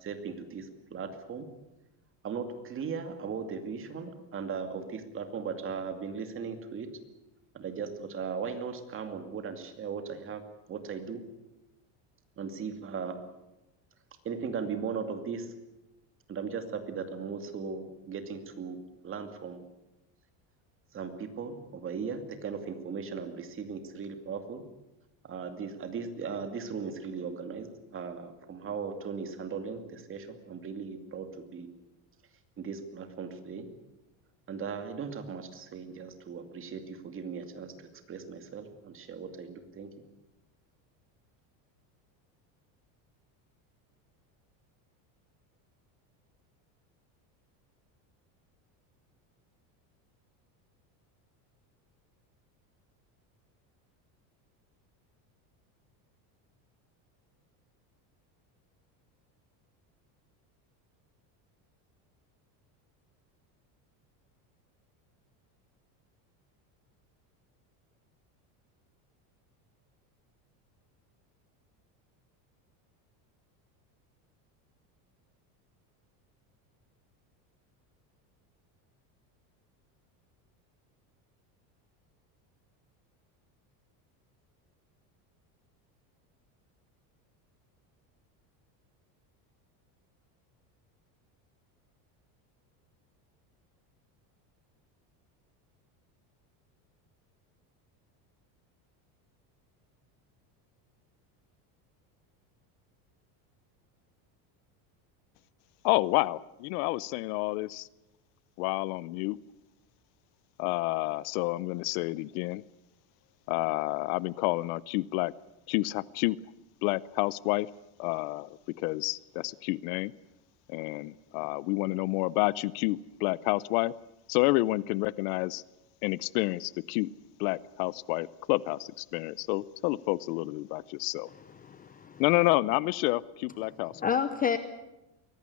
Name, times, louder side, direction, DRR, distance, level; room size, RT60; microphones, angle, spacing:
voice 1, 0.0-1.5 2.2-6.9 7.5-10.4 10.7-11.2 12.4-13.2 14.2-15.5 16.3-18.8 19.0-19.6 20.9-24.6 25.2-31.7 32.6-33.7 34.5-37.7 38.1-39.9, right 6 dB, 30° right, 7 dB, 2.5 m, -38 dB
voice 2, 105.8-107.9 108.6-109.4 110.6-112.6 113.5-115.3 115.7-116.4 116.8-117.7 118.0-120.1 120.7-123.9 124.3-125.6 126.0-127.1 127.4-131.3 132.2-133.9, left 20 dB, 75° left, 21 dB, 0.7 m, -29 dB
voice 3, 131.6-132.2 134.0-134.6, left 7 dB, 20° left, 11 dB, 0.7 m, -29 dB
23.0 x 18.0 x 8.4 m, 0.98 s
cardioid pair, 155°, 44 cm